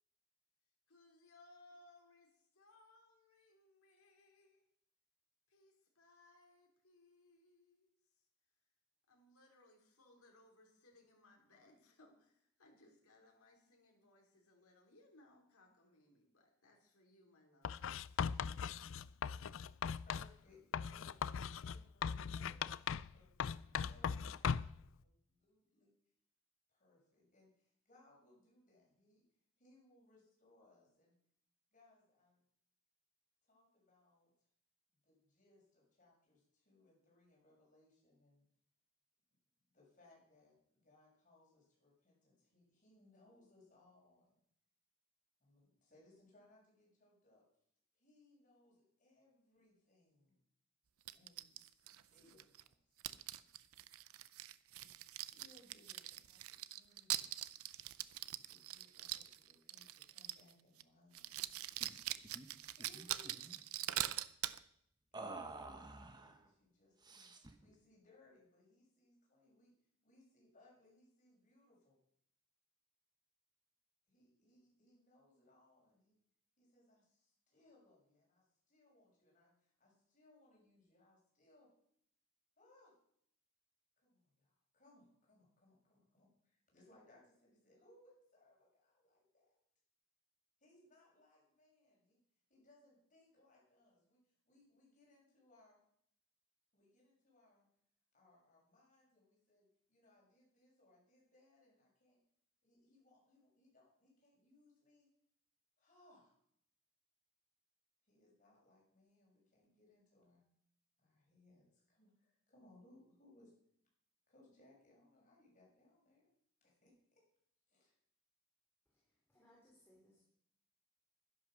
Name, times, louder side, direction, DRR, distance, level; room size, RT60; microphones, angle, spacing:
voice 1, 0.9-4.6 5.5-7.9 9.1-18.6, left 2 dB, 85° left, 1 dB, 3.6 m, -67 dB
Writing, 17.6-20.3 20.7-23.1 23.4-24.8, left 7 dB, 60° left, 0.4 m, -39 dB
voice 2, 20.0-22.6 23.1-25.9 26.7-29.3 29.6-31.2 31.7-32.4 33.4-34.3 35.0-38.4 39.7-44.4 45.4-47.4 47.9-50.4 51.1-53.0 54.7-57.3 58.4-61.3 62.8-63.6 65.1-69.8 70.0-72.0 74.1-76.2 76.6-81.7 82.6-83.0 84.0-89.6 90.6-92.2 92.5-95.8 96.7-97.7 98.1-102.2 102.6-105.1 105.8-106.4 108.1-110.4 111.0-113.5 114.3-116.3 116.6-117.2 117.7-118.0, left 2 dB, 35° left, -3 dB, 6.4 m, -69 dB
sound 1, 51.1-52.7 53.0-60.5 60.8-60.9 61.1-64.6, right 13 dB, 85° right, 0.6 m, -43 dB
sound 2, 61.8-62.0 62.2-62.5 62.8-63.6 65.1-66.4 67.0-67.6, right 2 dB, 20° right, 1.1 m, -50 dB
voice 3, 118.9-120.2, left 1 dB, 10° left, -5 dB, 3.4 m, -69 dB
11.5 x 11.0 x 6.4 m, 0.70 s
head